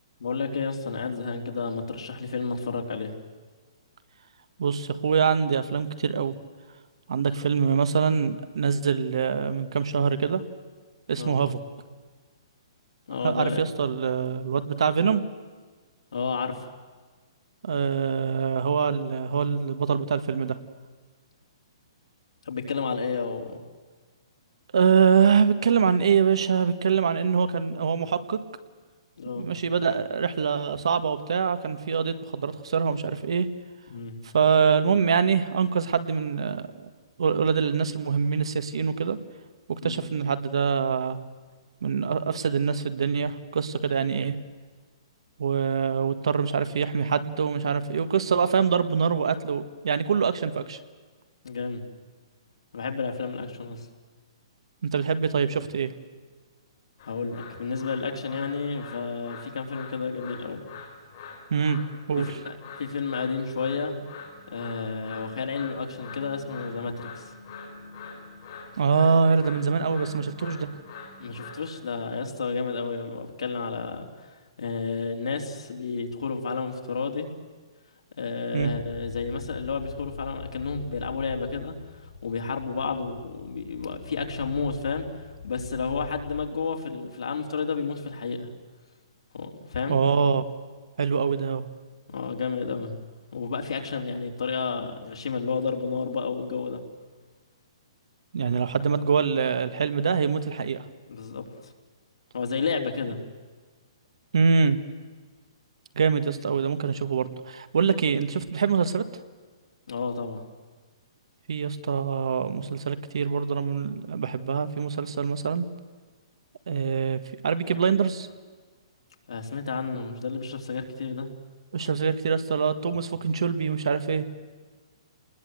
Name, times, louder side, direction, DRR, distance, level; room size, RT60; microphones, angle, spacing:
voice 1, 0.2-3.1 11.1-11.4 13.1-13.6 16.1-16.7 22.4-23.6 29.2-29.5 33.9-34.2 39.8-40.0 51.4-51.8 52.7-53.9 57.0-60.6 62.4-64.0 64.5-67.3 71.2-74.3 74.6-77.3 78.1-85.1 85.4-88.5 89.3-90.0 92.1-93.0 93.3-96.8 101.1-101.4 102.3-103.2 109.9-110.4 119.3-121.3, left 5 dB, 85° left, 3 dB, 3.4 m, -31 dB
voice 2, 4.6-6.3 7.1-10.4 11.1-11.6 13.2-15.2 17.6-20.6 24.7-28.4 29.3-33.5 34.3-36.9 37.2-39.2 39.7-41.2 41.8-44.3 45.4-50.8 54.8-55.9 61.5-61.8 62.1-62.3 68.8-70.7 78.5-78.7 89.9-90.4 91.0-91.7 98.3-100.9 104.3-104.8 105.9-109.0 111.5-115.7 116.7-118.3 121.7-124.2, right 6 dB, 70° right, 11 dB, 1.6 m, -24 dB
Brisbane Ambience Cane Toad, 57.0-71.6, left 5 dB, 30° left, 4.5 m, -45 dB
sound 1, 78.6-86.5, left 5 dB, 55° left, 1.3 m, -42 dB
28.5 x 20.5 x 8.0 m, 1.4 s
hypercardioid pair, 180°, 3 cm